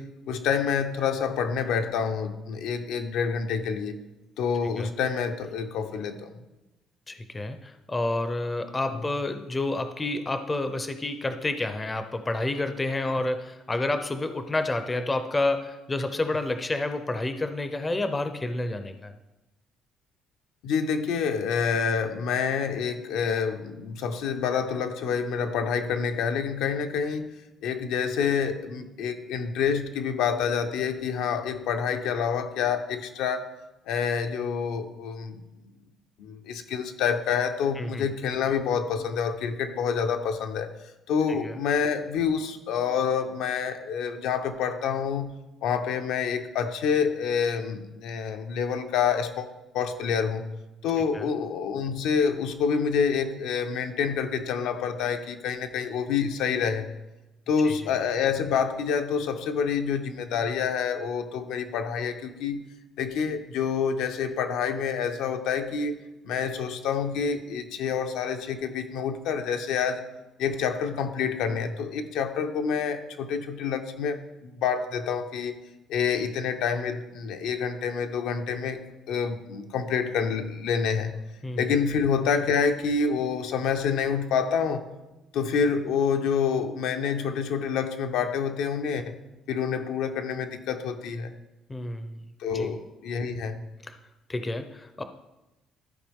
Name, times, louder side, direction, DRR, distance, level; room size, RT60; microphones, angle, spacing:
voice 1, 0.0-3.9 4.4-6.3 20.6-27.3 27.6-33.5 33.9-35.4 36.2-40.7 41.1-45.3 45.6-49.5 49.7-50.4 50.8-56.9 57.5-62.6 63.0-66.0 66.2-70.1 70.4-75.6 75.9-78.8 79.1-81.2 81.6-84.8 85.3-89.1 89.5-91.3 92.4-93.6, left 6 dB, 80° left, 6 dB, 0.8 m, -27 dB
voice 2, 7.1-19.1 37.8-38.1 41.3-41.6 51.1-51.3 57.6-57.9 81.4-81.8 91.7-92.2 92.5-92.8 93.8-93.9 94.3-95.0, left 2 dB, 15° left, 8 dB, 0.5 m, -29 dB
13.5 x 4.7 x 3.5 m, 1.0 s
cardioid pair, 150°, 0 cm